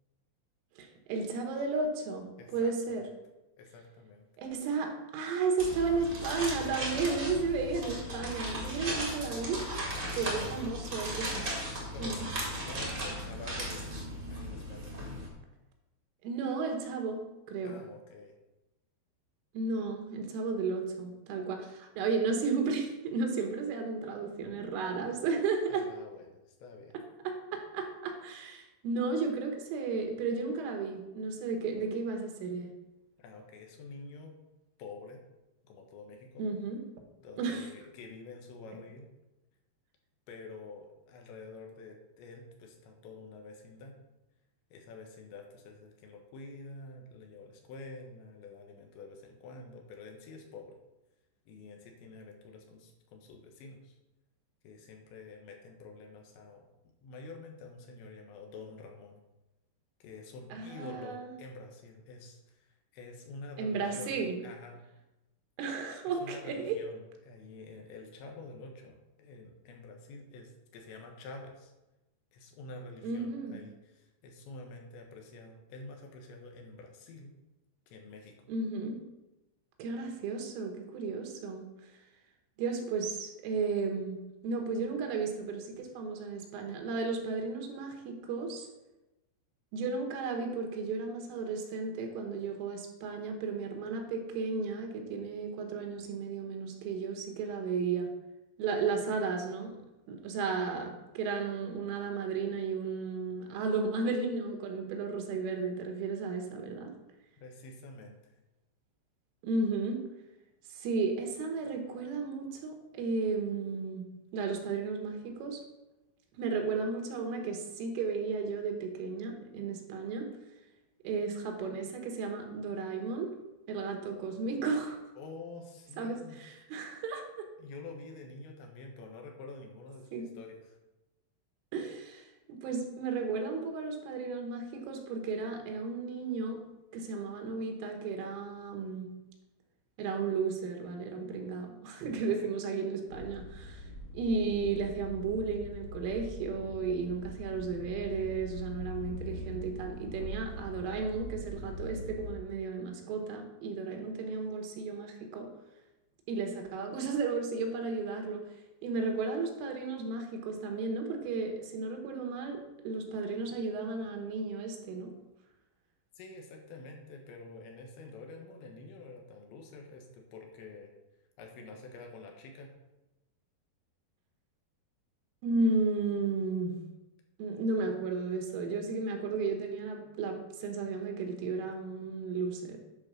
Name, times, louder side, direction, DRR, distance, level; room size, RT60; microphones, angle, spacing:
voice 1, 0.8-3.1 4.4-9.7 10.2-11.4 12.0-12.3 16.2-17.8 19.5-25.9 27.3-32.7 36.4-36.8 37.4-37.7 60.5-61.3 63.6-64.4 65.6-66.8 73.0-73.6 78.5-79.0 79.8-81.9 82.6-88.7 89.7-98.1 98.6-99.8 100.1-106.9 109.4-110.1 110.7-114.0 114.3-115.6 116.4-120.3 121.1-123.3 123.7-125.0 126.0-127.5 130.1-130.4 131.7-136.6 136.9-139.1 140.0-143.9 144.1-155.5 156.3-158.5 158.8-165.1 175.4-176.8 177.4-182.8, right 4 dB, 85° right, 3 dB, 3.8 m, -34 dB
voice 2, 2.4-3.1 3.6-4.3 9.9-10.7 11.8-15.1 17.6-18.3 25.7-26.9 33.2-34.3 34.8-35.2 35.6-36.4 37.2-39.1 40.3-43.9 44.7-50.7 51.5-54.0 54.6-56.6 57.0-59.2 60.0-64.8 66.2-71.7 72.3-77.3 77.9-78.5 107.4-108.3 125.2-126.4 127.6-130.8 142.3-142.5 166.2-170.9 171.4-172.7, left 3 dB, 75° left, 2 dB, 3.3 m, -48 dB
sound 1, 5.6-15.3, equal, 40° right, 1.3 m, -37 dB
sound 2, 143.1-152.3, equal, 50° left, 2.4 m, -43 dB
10.5 x 4.6 x 6.2 m, 1.0 s
omnidirectional pair, 5.6 m